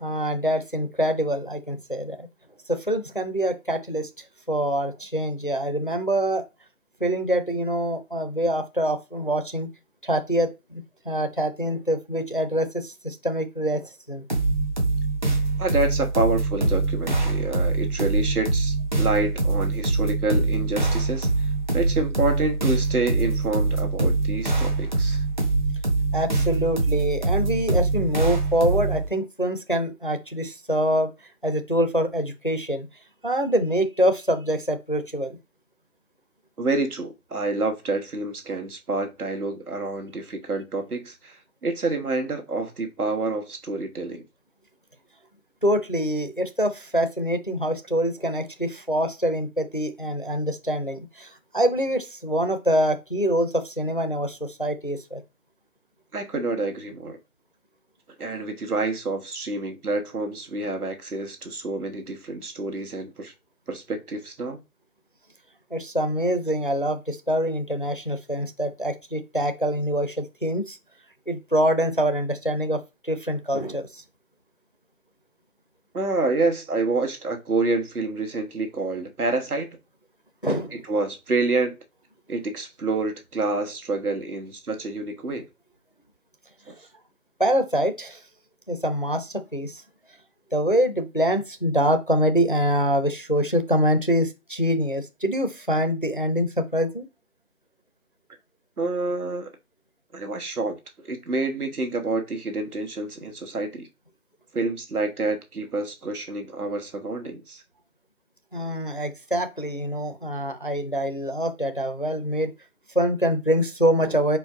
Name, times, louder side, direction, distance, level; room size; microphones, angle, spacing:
voice 1, 0.0-2.3 2.7-4.1 4.5-6.4 7.0-9.7 10.0-14.2 26.1-31.1 31.4-32.9 33.2-35.4 45.6-55.2 65.7-70.8 71.3-74.0 80.4-80.8 87.4-88.2 88.7-89.8 90.5-97.1 108.5-112.5 112.9-114.4, equal, 35° left, 0.5 m, -25 dB
sound 1, 14.3-29.1, right 3 dB, 30° right, 0.9 m, -24 dB
voice 2, 15.6-21.3 21.7-25.2 36.6-44.2 56.1-57.2 58.2-63.3 63.7-64.6 75.9-79.7 80.9-81.7 82.3-85.5 86.7-86.8 98.8-99.5 100.1-100.8 101.0-103.9 104.5-107.6, right 3 dB, 75° right, 1.5 m, -28 dB
4.5 x 2.1 x 4.6 m
figure-of-eight pair, 170°, 45 cm